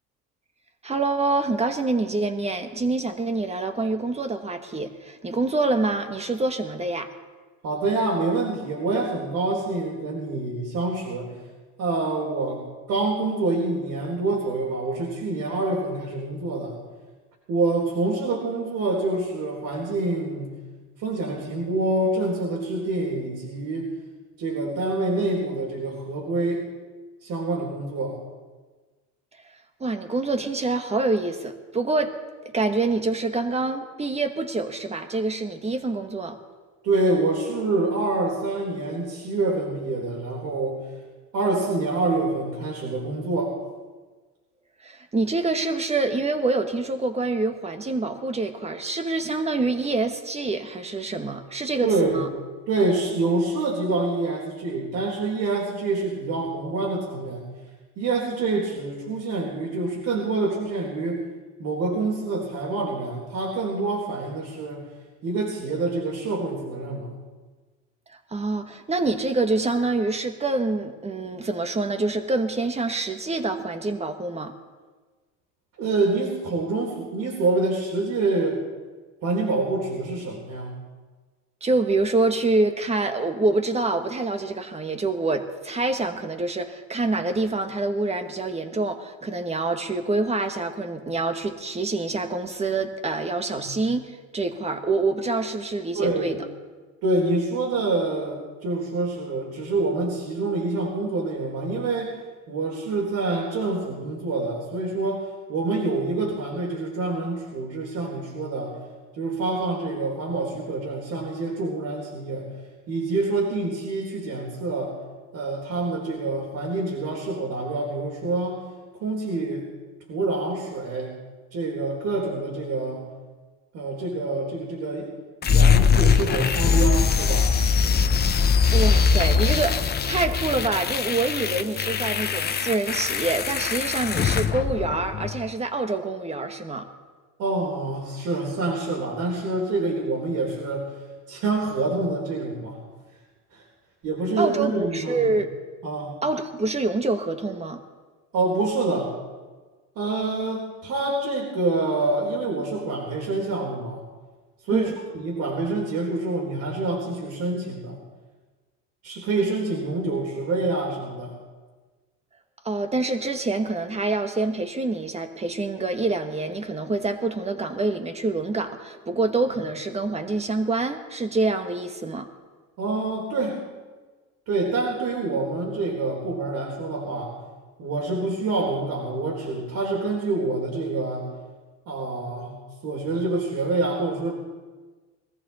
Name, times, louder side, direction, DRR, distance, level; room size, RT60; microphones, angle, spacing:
voice 1, 0.8-7.1 29.8-32.2 32.5-36.4 44.8-52.3 68.3-74.5 81.6-96.4 128.7-136.9 144.4-145.5 146.2-147.8 154.7-155.0 162.6-172.3, right 3 dB, 20° right, 7 dB, 1.6 m, -26 dB
voice 2, 7.6-11.3 11.8-12.6 12.9-16.7 17.5-20.6 21.0-23.9 24.4-26.6 27.2-28.2 36.8-40.8 41.3-43.6 51.8-52.3 52.7-57.4 58.0-61.2 61.6-64.9 65.2-67.1 75.8-78.6 79.2-80.8 93.6-93.7 96.0-96.4 97.0-102.2 102.5-108.8 109.2-112.5 112.9-115.0 115.3-118.6 119.0-119.7 120.1-121.1 121.5-123.1 123.7-125.1 125.5-127.6 137.4-140.9 141.3-142.8 143.5-143.6 144.0-145.3 145.8-146.2 148.3-149.1 150.0-154.0 154.7-158.0 159.0-161.3 172.8-173.6 174.5-177.3 177.8-181.3 181.9-182.6 182.8-184.4, right 3 dB, 60° right, -3 dB, 4.0 m, -26 dB
sound 1, 125.4-135.4, left 6 dB, 30° left, 0.9 m, -21 dB
22.0 x 14.0 x 4.3 m, 1.3 s
supercardioid pair, 100°, 33 cm